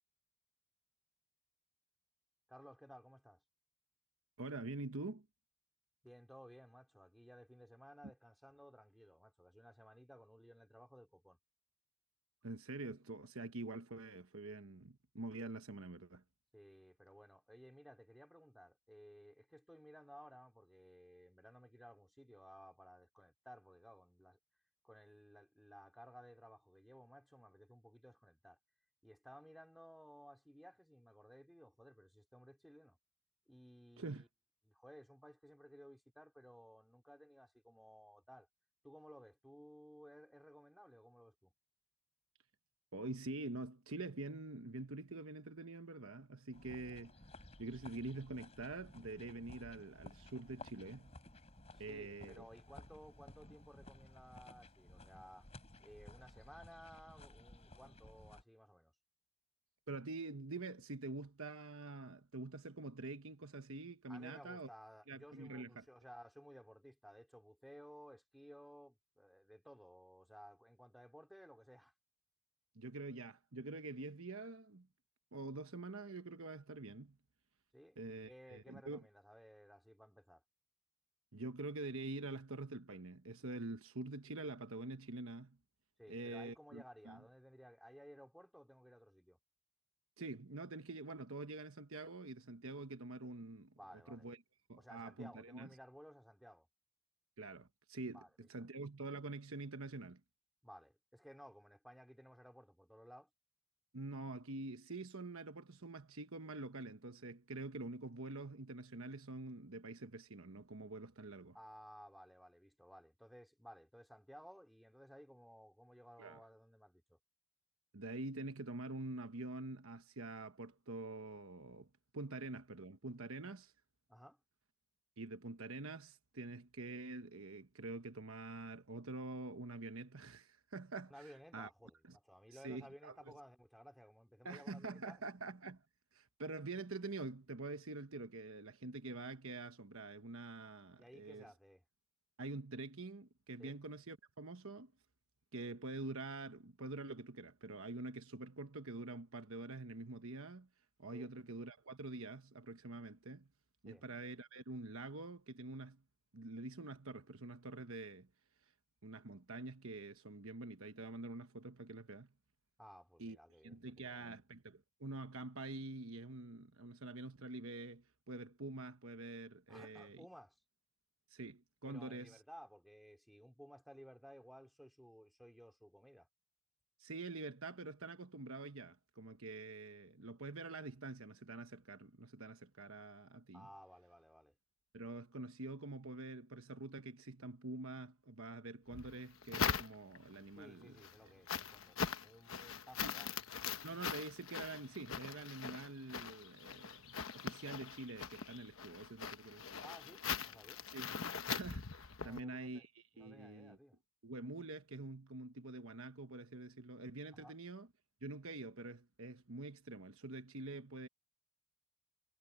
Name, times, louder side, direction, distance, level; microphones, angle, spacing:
voice 1, 2.5-3.4 6.0-11.4 16.5-24.4 24.8-28.6 29.0-33.0 33.5-34.3 34.7-38.5 38.8-41.5 51.7-55.5 55.8-58.9 64.1-71.9 77.7-80.4 86.0-89.4 93.8-94.3 94.8-96.7 98.1-98.3 100.6-103.3 111.5-117.2 124.1-124.4 131.1-135.2 140.9-141.8 143.6-143.8 151.1-151.3 153.8-154.0 162.8-164.3 169.7-170.6 171.8-176.3 183.5-184.5 190.6-193.4 199.8-200.9 202.2-202.8 203.1-204.0 207.3-207.6, equal, ahead, 3.7 m, -58 dB
voice 2, 4.4-5.3 12.4-16.2 34.0-34.2 42.9-47.2 47.6-51.1 51.8-52.4 59.9-64.7 65.1-65.8 72.7-74.9 75.3-77.2 78.0-79.0 81.3-85.6 86.1-87.2 90.2-94.4 94.7-95.7 97.4-100.2 103.9-111.6 116.2-116.4 117.9-121.9 122.1-123.7 125.2-131.7 132.1-132.2 132.6-133.1 134.4-135.8 136.1-141.5 142.4-144.9 145.5-150.7 151.0-153.5 153.8-156.0 156.3-158.3 159.0-162.3 163.2-163.4 163.6-170.2 171.3-172.4 177.0-183.7 184.9-191.0 191.2-191.3 193.0-193.1 193.8-199.8 200.9-201.1 201.5-203.8 204.2-207.9 208.2-211.1, right 2 dB, 70° right, 1.1 m, -46 dB
sound 1, 46.5-58.4, left 2 dB, 30° left, 4.2 m, -57 dB
sound 2, 188.9-190.4 190.8-202.4, left 6 dB, 65° left, 1.1 m, -42 dB
head